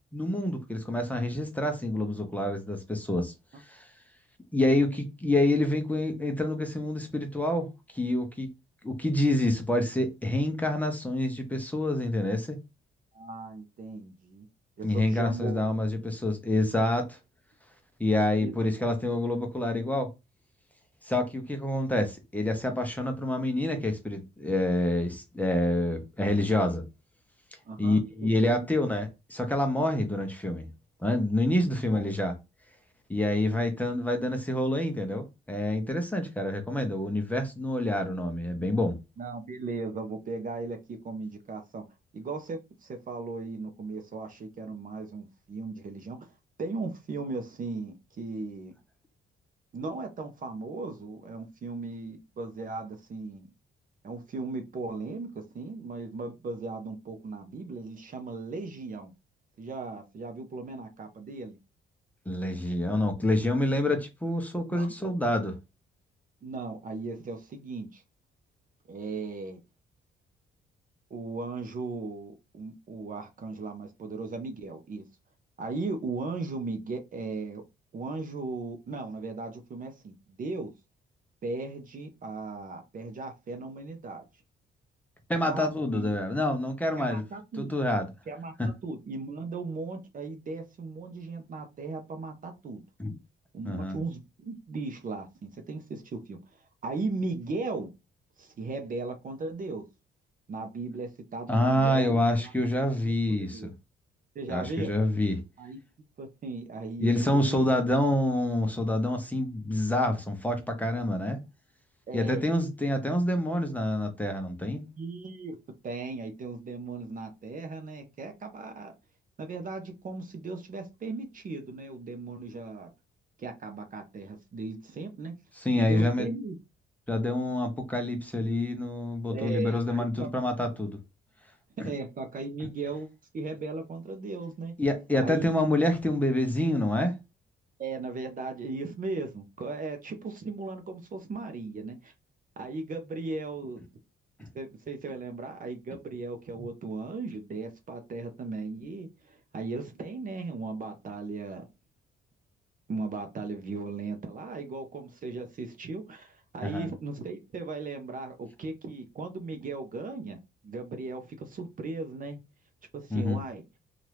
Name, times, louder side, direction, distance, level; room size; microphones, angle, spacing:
voice 1, 0.1-3.3 3.7-3.9 4.5-8.5 8.8-12.6 14.8-17.2 18.0-20.1 21.0-26.8 27.8-30.7 31.0-32.3 33.1-39.0 62.3-65.6 85.3-87.2 87.6-88.1 88.6-88.7 93.0-93.1 93.6-94.0 101.5-103.7 104.5-105.4 107.0-111.4 112.1-114.8 125.6-126.3 127.1-131.0 131.8-131.9 134.8-137.1 156.6-156.9 163.1-163.4, left 1 dB, 10° left, 0.8 m, -27 dB
voice 2, 13.1-14.5 14.8-15.6 18.4-18.7 27.7-28.0 28.5-28.7 31.9-32.0 39.2-41.8 42.1-46.3 46.6-48.7 49.7-53.5 54.0-59.1 59.6-61.6 64.7-64.9 66.4-68.0 68.9-69.6 71.1-75.0 75.6-77.6 77.9-80.7 81.4-84.2 85.5-86.1 87.0-87.7 88.3-92.8 93.5-96.4 96.8-97.9 98.4-99.8 100.5-102.5 103.0-103.1 103.4-103.7 104.3-104.9 105.6-105.8 106.2-107.7 112.1-112.5 115.0-115.6 115.8-118.9 119.4-122.9 123.4-125.3 125.8-126.6 129.3-130.3 131.8-133.1 133.3-134.7 135.2-135.4 137.8-142.1 142.6-143.8 144.5-151.6 152.9-162.4 162.9-163.6, right 3 dB, 45° right, 0.7 m, -37 dB
2.8 x 2.5 x 3.3 m
cardioid pair, 90°, 20 cm